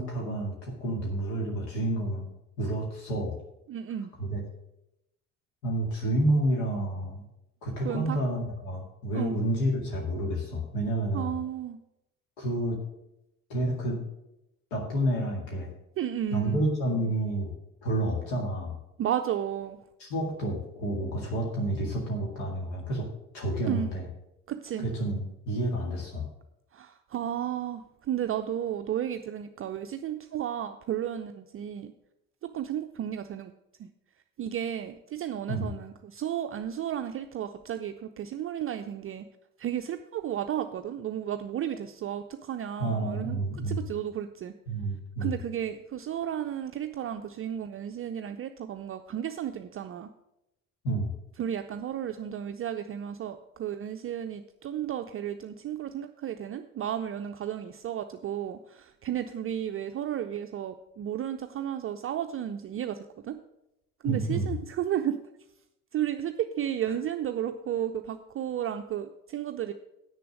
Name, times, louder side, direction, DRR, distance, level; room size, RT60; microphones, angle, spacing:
voice 1, 0.0-2.3 2.6-3.4 4.2-4.4 5.6-7.2 7.6-11.4 12.4-12.8 13.5-14.0 14.7-15.7 16.3-17.5 17.8-18.7 20.0-23.1 23.3-24.1 24.8-26.3 35.5-35.7 42.8-43.8 44.7-45.4 50.8-51.1 64.1-64.5, right 1 dB, 65° left, -1 dB, 2.2 m, -29 dB
voice 2, 3.7-4.1 7.8-8.2 9.1-9.4 11.1-11.8 16.0-16.6 19.0-19.8 23.7-23.9 24.5-24.9 26.7-31.9 32.4-33.5 33.8-33.9 34.4-39.3 39.6-44.5 45.2-50.1 51.4-63.4 64.0-65.2 65.9-69.7, right 10 dB, 30° right, 7 dB, 0.5 m, -33 dB
9.0 x 6.8 x 6.3 m, 0.86 s
figure-of-eight pair, 50°, 43 cm